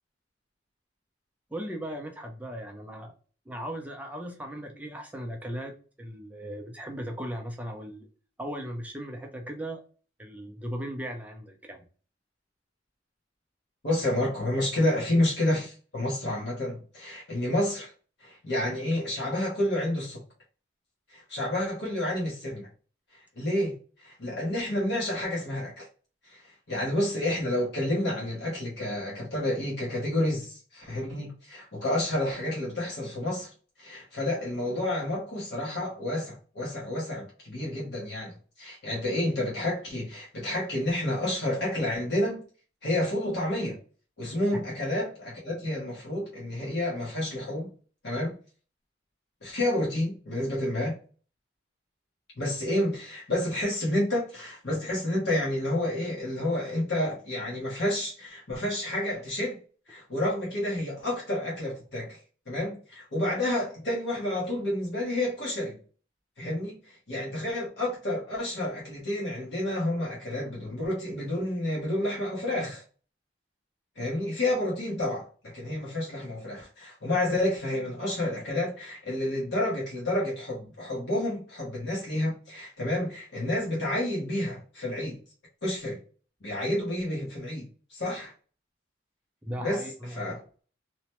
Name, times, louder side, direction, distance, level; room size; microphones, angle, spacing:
voice 1, 1.5-3.1 3.5-8.1 8.4-9.8 10.2-11.8 44.5-44.6 89.4-90.4, equal, 10° right, 0.4 m, -37 dB
voice 2, 13.8-17.9 18.2-20.2 21.1-22.7 23.4-23.7 24.0-25.9 26.2-33.5 33.8-42.4 42.8-43.8 44.2-47.7 48.0-48.3 49.4-51.0 52.4-59.6 59.9-62.2 62.5-65.8 66.4-72.8 74.0-85.2 85.6-86.0 86.4-88.3 89.6-89.8 90.2-90.4, left 1 dB, 60° left, 1.1 m, -30 dB
2.9 x 2.1 x 2.9 m
head